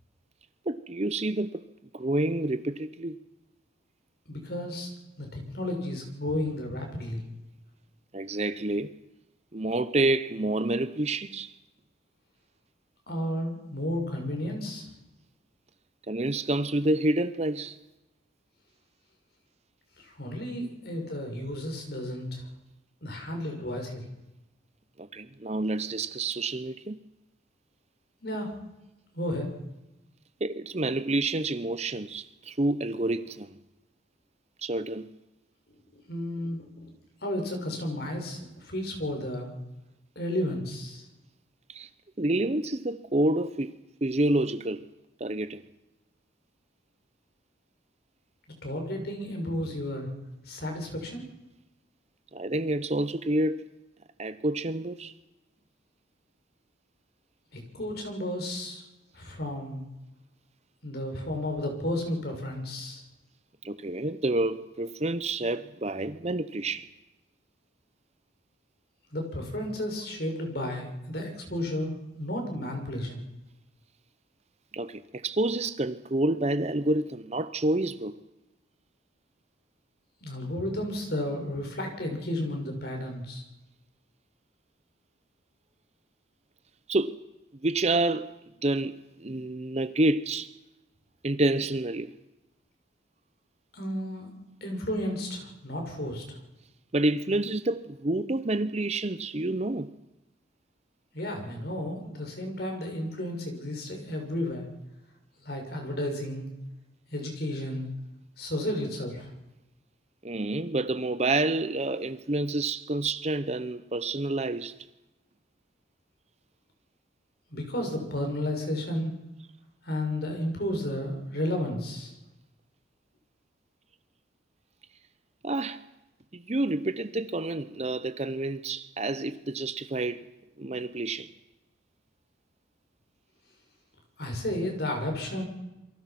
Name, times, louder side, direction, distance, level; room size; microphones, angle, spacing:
voice 1, 0.7-1.6 1.9-3.1 8.1-9.0 9.5-11.5 16.1-17.8 20.6-20.7 25.0-27.0 30.4-33.6 34.6-35.1 41.7-41.9 42.2-44.9 45.2-45.6 52.3-53.7 54.2-55.1 63.6-66.9 74.7-78.1 86.9-87.2 87.6-88.3 88.6-90.5 91.2-92.1 96.9-99.9 110.2-114.8 125.4-125.9 126.3-130.3 130.6-131.3, right 2 dB, 35° right, 0.8 m, -28 dB
voice 2, 4.3-4.9 5.2-7.2 13.1-14.9 20.0-22.4 23.0-24.0 28.2-28.5 29.1-29.5 36.1-36.7 37.2-39.5 40.1-41.0 48.6-50.1 50.4-51.3 57.5-58.8 59.1-59.8 60.8-63.0 69.1-73.2 80.2-83.4 93.7-94.3 94.6-96.4 101.1-104.7 105.4-106.5 107.1-107.9 108.4-109.3 117.5-119.1 119.8-122.1 134.2-135.4, left 1 dB, 55° left, 6.5 m, -32 dB
28.5 x 23.5 x 6.0 m
head